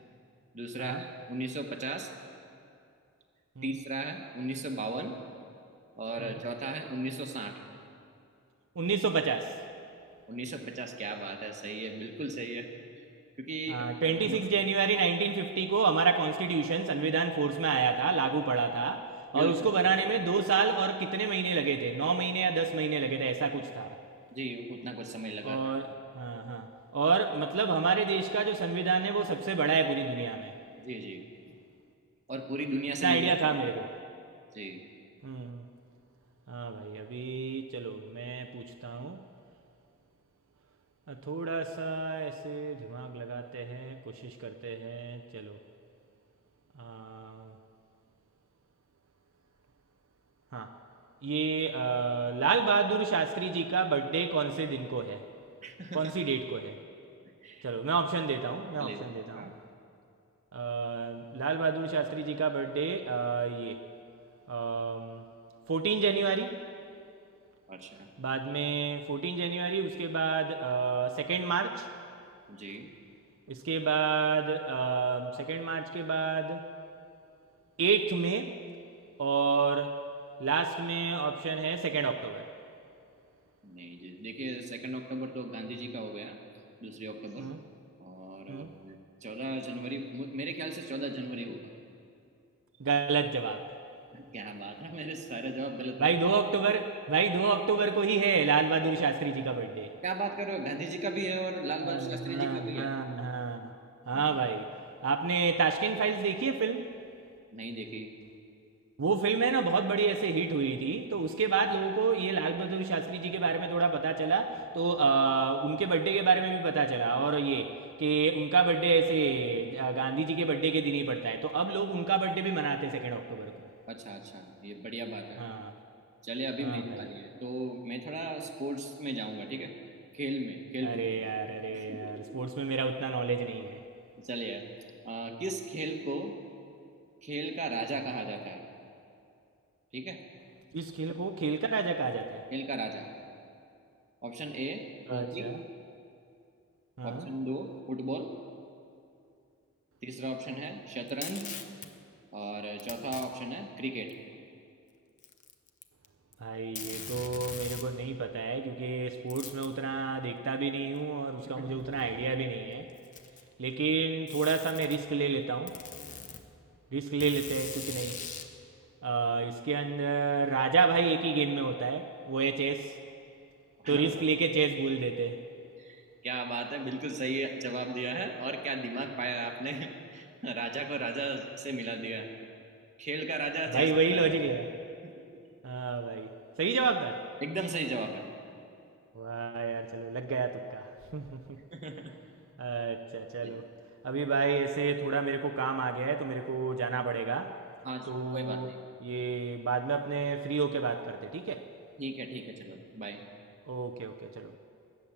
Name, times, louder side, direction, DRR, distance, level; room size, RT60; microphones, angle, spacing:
voice 1, 0.5-2.1 3.6-5.2 6.0-7.6 10.3-12.7 13.4-14.4 19.3-19.7 24.3-25.8 30.8-31.2 32.3-33.5 34.5-34.8 55.6-56.2 57.4-57.8 58.8-59.5 67.7-68.1 72.5-72.9 83.6-86.4 86.8-87.5 88.0-91.7 94.1-96.1 100.0-102.9 104.1-104.4 107.5-108.1 123.9-125.5 126.2-129.7 130.1-131.3 131.7-132.4 134.2-134.6 135.0-136.3 137.2-138.6 139.9-140.2 141.1-141.2 142.5-143.1 144.2-144.8 145.1-145.5 147.0-148.3 150.0-151.5 152.3-154.1 161.6-161.7 173.8-174.2 175.8-182.3 183.0-184.4 185.0-185.1 187.4-188.2 191.7-192.1 193.4-193.6 197.8-198.8 202.0-203.2, right 2 dB, 35° right, 4 dB, 1.2 m, -36 dB
voice 2, 8.8-9.5 13.7-19.1 19.3-23.9 25.4-25.9 26.1-26.7 26.9-30.5 33.0-33.9 35.2-35.6 36.5-39.2 41.1-45.6 46.8-47.5 50.5-50.7 51.2-55.2 55.9-56.8 57.6-59.5 60.5-63.8 64.5-65.2 65.7-66.6 68.2-71.9 73.5-76.7 77.8-78.5 79.2-79.9 80.4-82.5 87.4-87.6 88.5-88.7 92.8-93.6 96.0-99.9 101.8-103.7 104.1-104.7 105.0-106.9 109.0-117.7 118.0-123.7 125.4-125.7 126.6-127.0 130.8-133.8 140.7-142.4 145.1-145.6 147.0-147.3 156.4-162.9 163.6-165.8 166.9-168.2 169.0-173.0 173.9-175.3 183.7-184.7 185.6-186.3 186.6-187.2 189.2-191.4 192.6-193.7 194.0-197.5 198.1-198.7 199.0-201.6 203.7-204.6, right 5 dB, 65° right, 6 dB, 0.6 m, -29 dB
Packing tape duct tape, 151.1-151.9 152.8-153.3 154.1-154.2 155.2-156.1 156.3-156.4 156.8-157.9 159.3-159.7 161.0-161.1 162.0-162.1 162.9-163.5 164.3-165.0 165.7-166.4 167.2-168.5, left 7 dB, 35° left, 0.8 m, -41 dB
21.5 x 8.5 x 7.1 m, 2.5 s
head